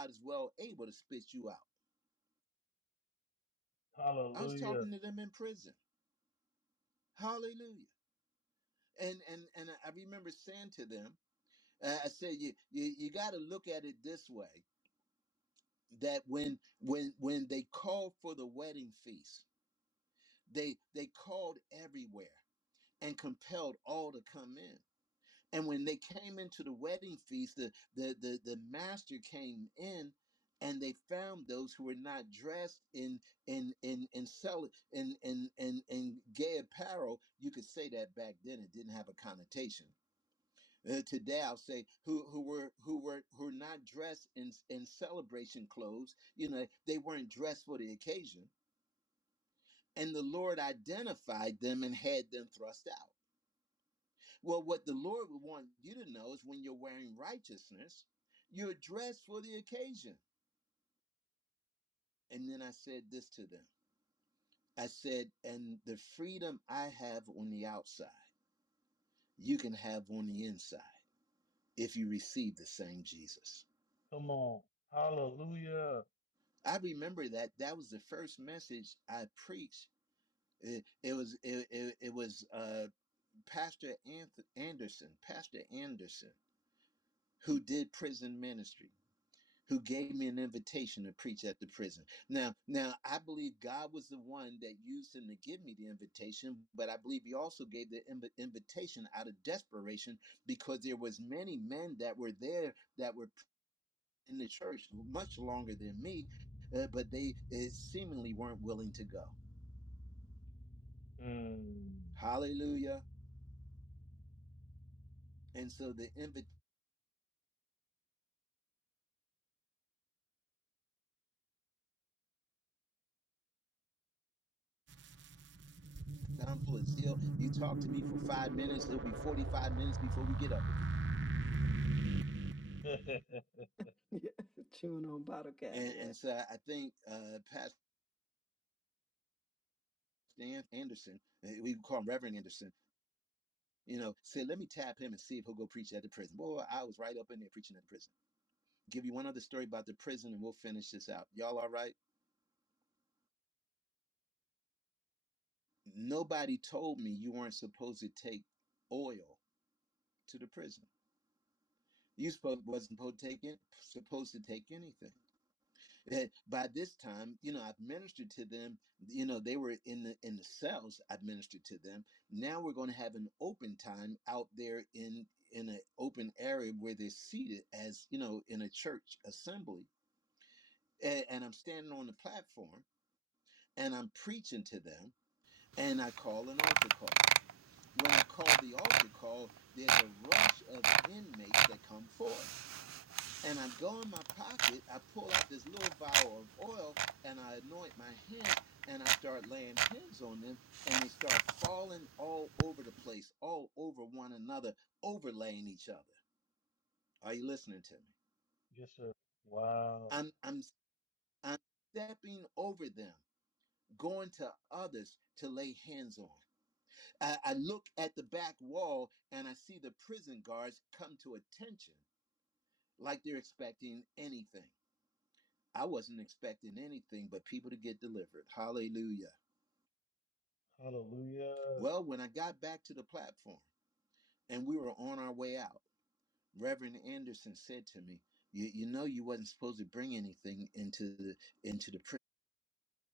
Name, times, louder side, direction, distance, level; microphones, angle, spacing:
voice 1, 0.0-1.6 4.3-5.7 7.2-7.8 9.0-11.2 11.5-14.6 15.9-19.4 20.2-22.3 23.0-24.8 25.3-30.1 30.6-39.9 40.6-48.5 49.7-53.1 54.2-58.0 58.5-60.2 62.3-63.6 64.8-68.3 69.4-71.0 71.8-73.6 76.6-79.9 80.6-82.9 83.5-84.3 84.6-86.3 87.4-88.9 89.7-103.3 104.3-106.4 106.7-109.3 112.2-113.0 115.5-116.5 126.4-130.9 135.7-137.7 140.4-142.7 143.9-148.1 148.9-151.9 155.9-158.4 158.9-159.3 160.3-160.8 162.2-165.1 165.8-179.9 180.4-180.7 181.0-182.8 183.5-185.1 185.5-187.1 187.7-192.5 193.1-200.6 200.9-204.7 205.0-206.0 207.2-208.0 210.1-210.7 211.4-211.6 211.9-213.2 214.0-216.4 216.9-221.9 223.0-224.7 225.7-229.4 231.8-233.6 234.5-235.7 236.5-238.2 238.5-242.2, right 1 dB, 20° right, 2.3 m, -45 dB
voice 2, 3.9-4.9 74.1-74.6 74.9-76.0 111.2-112.2 132.8-133.7 208.7-209.1 209.5-210.1 230.8-231.8, left 2 dB, 40° left, 5.7 m, -40 dB
sound 1, 104.9-116.6, equal, 25° left, 2.0 m, -53 dB
sound 2, 124.9-125.0 125.6-133.2, right 2 dB, 60° right, 1.0 m, -38 dB
voice 3, 133.8-136.1, equal, 5° left, 1.9 m, -47 dB
sound 3, 185.9-186.0 186.2-186.3 186.6-187.5 188.0-189.0 189.5-189.6 189.9-191.1 191.3-191.7 192.3-193.8 194.0-194.7 195.3-196.3 196.6-197.1 197.9-198.0 198.4-199.2 199.4-199.5 199.8-199.9 200.8-201.7 202.6-202.7 203.0-203.1, right 11 dB, 90° right, 0.4 m, -31 dB
head